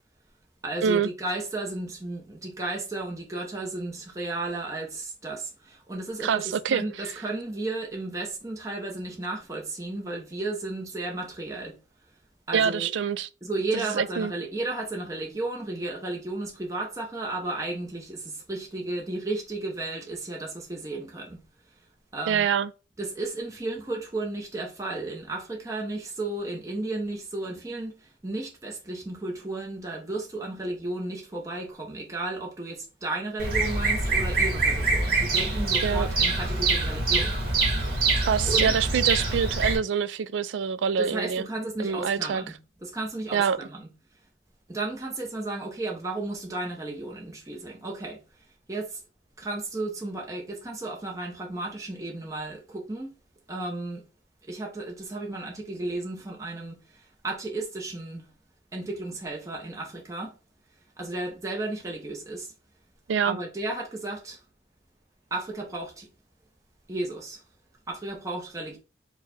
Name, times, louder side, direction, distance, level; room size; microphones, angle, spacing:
voice 1, 0.6-6.4 6.7-11.8 12.5-12.9 13.4-21.4 22.1-22.5 23.0-37.8 38.5-38.7 41.0-43.9 44.7-48.2 48.7-49.0 49.4-53.1 53.5-54.0 54.5-58.3 58.7-60.3 61.0-62.5 63.2-64.4 65.3-66.1 66.9-67.4 67.9-68.8, right 2 dB, 15° right, 0.8 m, -33 dB
voice 2, 6.2-7.1 12.5-13.3 13.7-14.3 22.3-22.7 35.8-36.1 38.3-41.5 41.8-42.4 43.3-43.6 63.1-63.4, right 7 dB, 80° right, 0.3 m, -25 dB
Bird vocalization bird call bird song, 33.4-39.8, right 3 dB, 50° right, 1.3 m, -25 dB
4.7 x 2.2 x 4.2 m
head